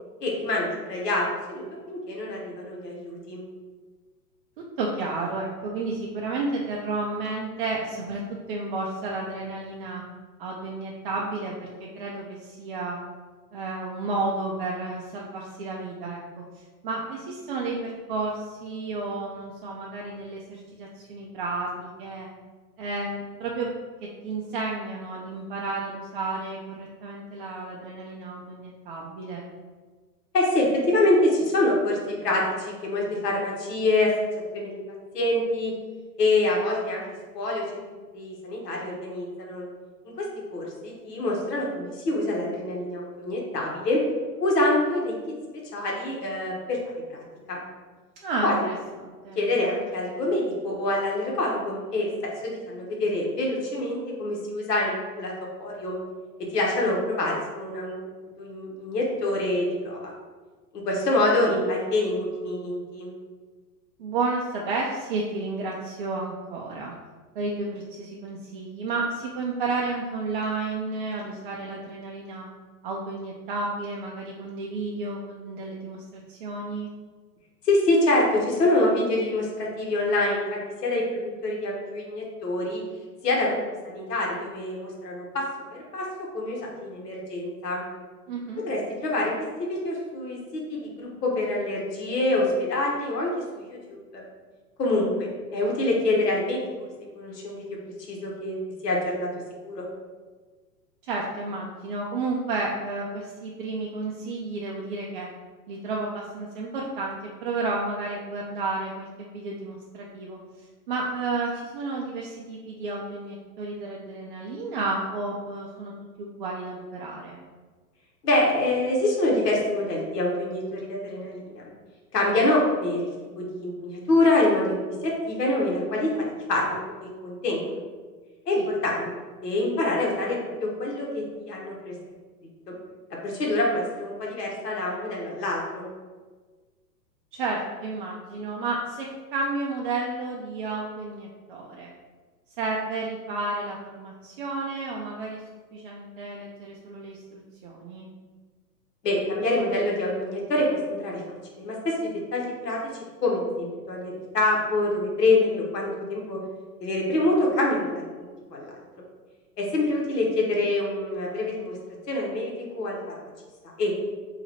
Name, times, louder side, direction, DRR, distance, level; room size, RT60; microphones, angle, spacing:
voice 1, 0.2-3.4 30.3-34.1 34.5-34.8 35.1-35.7 36.2-37.0 37.3-37.8 38.1-39.7 40.2-44.0 44.4-45.1 45.7-46.8 47.5-47.6 48.4-48.6 49.3-56.0 56.5-58.0 58.4-60.1 60.7-63.1 77.6-82.8 83.2-85.4 85.9-86.1 86.3-87.8 88.7-89.3 89.6-93.3 93.5-94.2 94.8-96.9 97.1-97.6 98.1-99.3 99.6-99.9 118.2-121.7 122.1-126.8 127.2-127.8 128.5-129.1 129.4-131.9 132.7-132.8 133.2-135.9 149.0-151.2 151.5-152.8 153.2-156.4 156.8-157.9 158.2-158.7 159.6-161.7 162.1-163.1 163.8-163.9, left 2 dB, 75° left, -2 dB, 1.3 m, -26 dB
voice 2, 4.8-8.2 8.5-10.0 10.4-13.0 13.5-16.2 16.5-22.3 22.8-23.7 24.2-29.5 48.2-48.7 49.0-49.5 64.0-66.9 67.4-72.5 72.8-76.9 88.3-88.6 101.0-105.3 105.7-110.4 110.9-117.4 128.6-128.7 137.3-141.9 142.6-145.4 145.7-148.1, right 3 dB, 35° right, -2 dB, 0.4 m, -32 dB
2.9 x 2.9 x 4.1 m, 1.4 s
hypercardioid pair, 115°, 48 cm